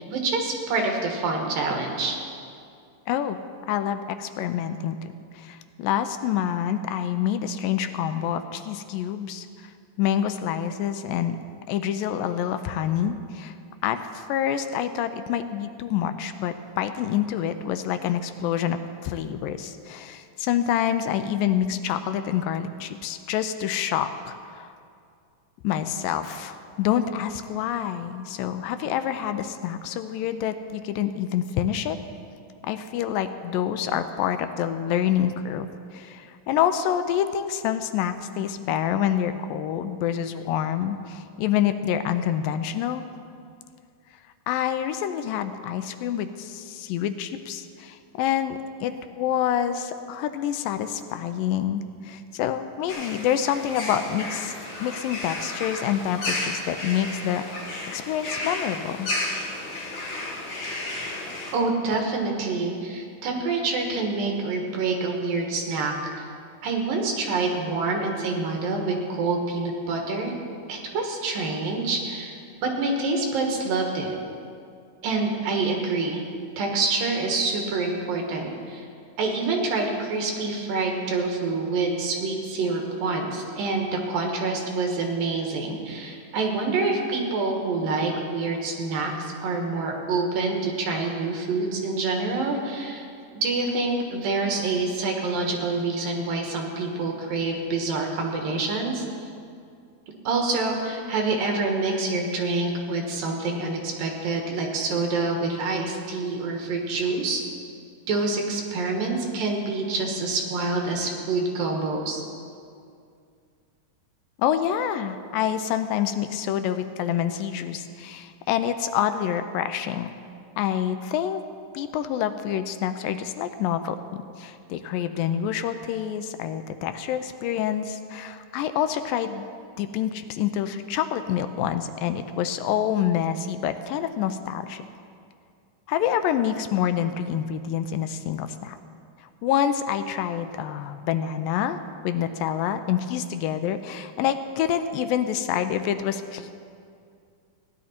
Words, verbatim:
which is part of the fun challenge. Oh, I love experimenting too. Last month, I made a strange combo of cheese cubes, mango slices, and I drizzled a little of honey. At first, I thought it might be too much, but biting into it was like an explosion of flavors. Sometimes I even mix chocolate and garlic chips just to shock myself. Don't ask why. So, have you ever had a snack so weird that you couldn't even finish it? I feel like those are part of the learning curve. And also, do you think some snacks taste better when they're cold versus warm, even if they're unconventional? I recently had ice cream with seaweed chips, and it was oddly satisfying. So maybe there's something about mix, mixing textures and temperatures that makes the experience memorable. Oh, definitely. Temperature can make or break a weird snack. I once tried warm ensaymada with cold peanut butter. It was strange, but my taste buds loved it. And I agree, texture is super important. I even tried crispy fried tofu with sweet syrup once, and the contrast was amazing. I wonder if people who like weird snacks are more open to trying new foods in general. Do you think there's a psychological reason why some people crave bizarre combinations? Also, have you ever mixed your drink with something unexpected like soda with iced tea or fruit juice? Those experiments can be just as wild as food combos. Oh, yeah. I sometimes mix soda with calamansi juice, and it's oddly refreshing. I think people who love weird snacks are just like novelty. They crave the unusual taste or the texture experience. I also tried dipping chips into chocolate milk once, and it was so messy but kind of nostalgic. Have you ever mixed more than three ingredients in a single snack? Once I tried uh, banana with Nutella and cheese together, and I couldn't even decide if it was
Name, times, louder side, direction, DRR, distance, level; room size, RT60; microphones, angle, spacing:
voice 1, 0.1-2.2 61.5-66.3 66.6-70.3 70.7-72.4 72.8-74.2 75.0-76.2 76.6-78.9 79.2-93.1 93.3-99.3 100.2-107.4 108.1-112.2, right 3 dB, 80° right, 2 dB, 3.2 m, -26 dB
voice 2, 3.1-3.4 3.7-9.5 10.0-11.4 11.7-13.5 13.8-24.7 25.6-32.0 32.6-35.7 35.9-43.1 44.5-54.6 54.8-57.5 57.9-59.1 114.4-120.1 120.6-121.4 121.7-129.4 129.8-134.8 135.9-138.8 139.4-141.8 142.0-146.6, left 10 dB, 80° left, 9 dB, 2.2 m, -27 dB
Birds Outdoors, 52.9-61.5, left 2 dB, 45° left, 2.3 m, -33 dB
16.0 x 11.0 x 4.4 m, 2.3 s
omnidirectional pair, 4.1 m